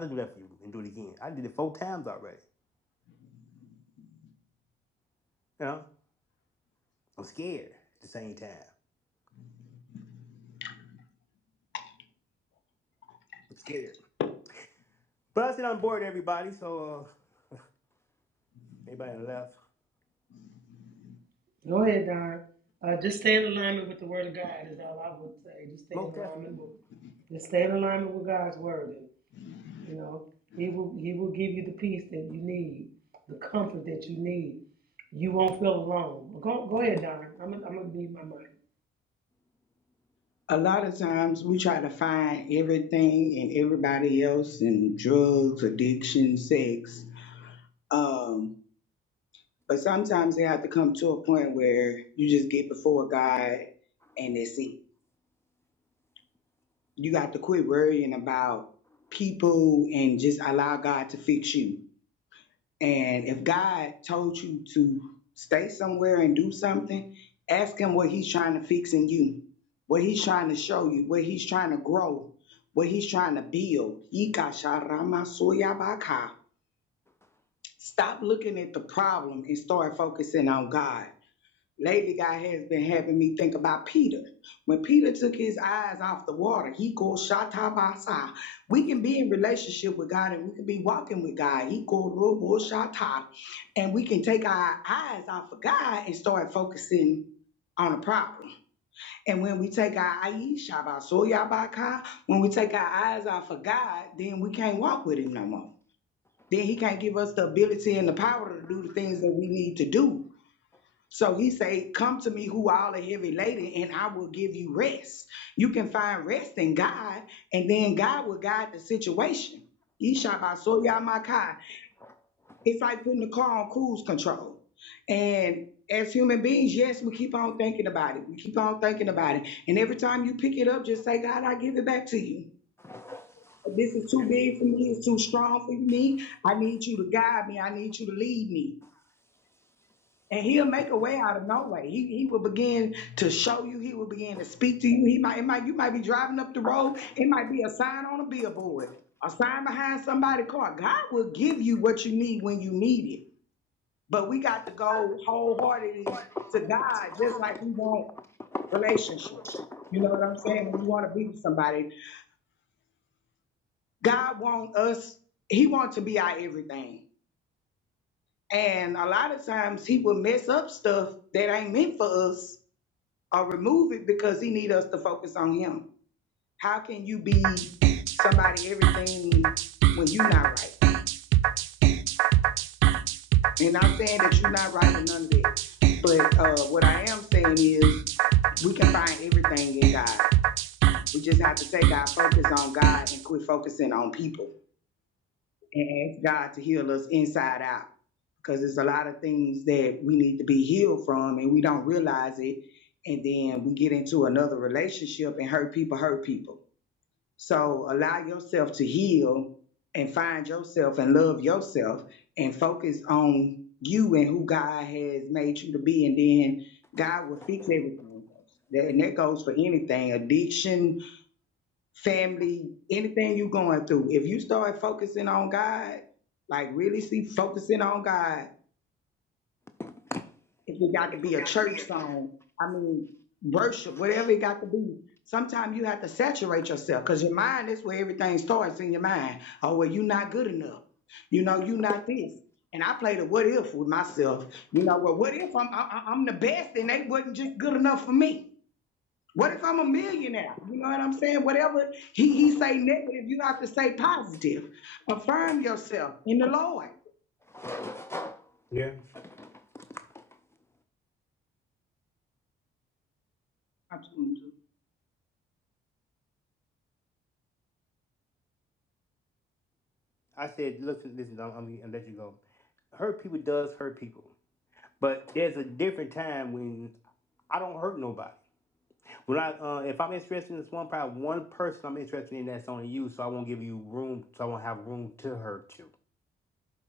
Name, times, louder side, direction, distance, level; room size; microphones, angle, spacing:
voice 1, 0.0-2.4 5.6-5.8 7.2-7.7 8.0-8.7 13.7-13.9 14.5-14.7 15.4-17.1 17.5-17.7 18.9-19.5 25.9-26.3 108.7-108.8 122.0-122.2 122.5-122.7 132.8-133.7 134.2-134.3 140.6-140.9 144.3-144.5 146.6-146.9 148.8-148.9 154.9-155.1 155.6-155.7 156.1-156.6 156.9-157.6 158.4-160.1 160.4-160.9 217.6-217.7 229.8-230.3 231.1-232.2 234.1-234.3 241.5-241.6 241.9-242.0 244.1-244.2 250.6-250.7 252.4-252.5 255.5-255.6 256.4-256.5 257.5-260.2 270.4-272.3 272.9-274.1 274.8-276.9 277.5-278.3 279.0-285.9, left 2 dB, 15° left, 0.5 m, -35 dB
voice 2, 21.6-22.4 22.8-26.7 27.3-29.1 29.8-30.2 30.6-32.9 33.3-34.5 35.1-38.5, right 4 dB, 50° right, 1.5 m, -31 dB
voice 3, 29.4-29.9 40.5-47.6 47.9-48.5 49.7-53.7 54.2-54.7 57.0-58.6 59.1-61.8 62.8-65.0 65.4-69.3 69.9-72.3 72.7-76.3 77.8-81.1 81.8-97.2 97.8-98.6 99.0-105.7 106.5-110.2 111.1-119.6 120.0-121.9 122.7-124.5 124.8-132.4 133.6-138.8 140.3-148.9 149.2-153.2 154.1-156.1 156.5-158.1 158.7-159.1 159.9-162.2 164.0-165.1 165.5-167.0 168.5-172.5 173.3-175.8 176.6-177.7 178.1-179.5 179.9-180.7 183.6-185.5 186.0-188.0 188.5-190.3 191.1-194.5 195.7-197.9 198.4-202.6 203.0-206.5 207.4-209.5 209.9-212.0 212.4-213.5 213.8-216.6 216.9-218.2 218.7-221.2 222.0-226.0 226.5-228.5 230.7-232.3 232.6-233.1 233.4-235.0 235.3-240.8 241.1-242.3 242.7-248.5 249.3-256.9 263.9-264.4, left 8 dB, 70° left, 0.9 m, -26 dB
sound 1, 177.3-193.2, right 13 dB, 90° right, 0.4 m, -22 dB
6.9 x 4.2 x 5.6 m
cardioid pair, 90°, 20 cm